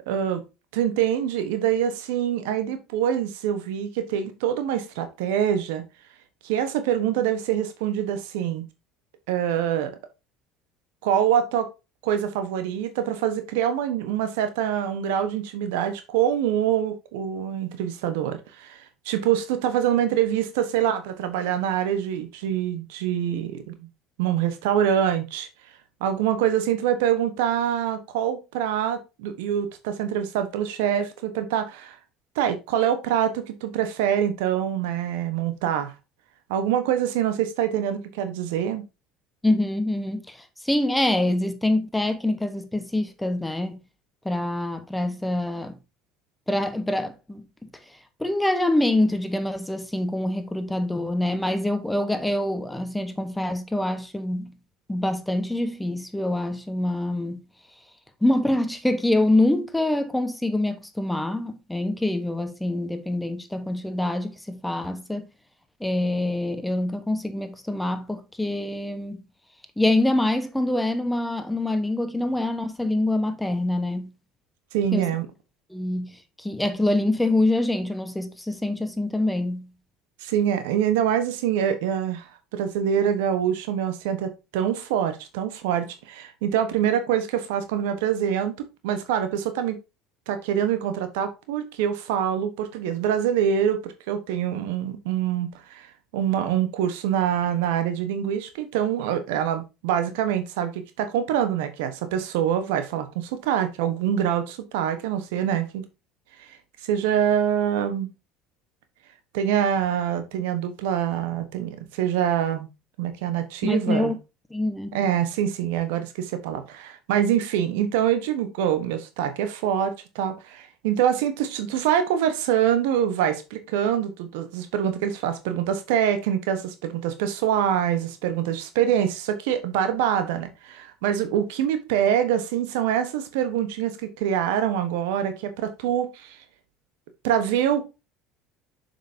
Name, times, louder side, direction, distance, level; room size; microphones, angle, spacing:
voice 1, 0.1-0.4 0.7-5.8 6.4-8.6 9.3-9.9 11.0-11.7 12.0-23.8 24.2-25.5 26.0-32.0 32.3-35.9 36.5-38.8 74.7-75.3 80.2-82.2 82.5-89.8 90.3-95.9 96.1-105.8 106.4-106.5 106.8-108.1 109.3-112.7 113.0-114.1 114.9-136.4 137.2-137.9, right 9 dB, 80° right, 1.1 m, -25 dB
voice 2, 39.4-43.8 44.2-45.8 46.5-47.7 48.2-54.5 54.9-57.4 58.2-65.2 65.8-69.2 69.8-74.1 74.9-75.1 75.7-79.7 113.6-114.2 114.5-114.9, left 1 dB, 5° left, 1.1 m, -25 dB
7.0 x 6.0 x 2.7 m
supercardioid pair, 85°, 0 cm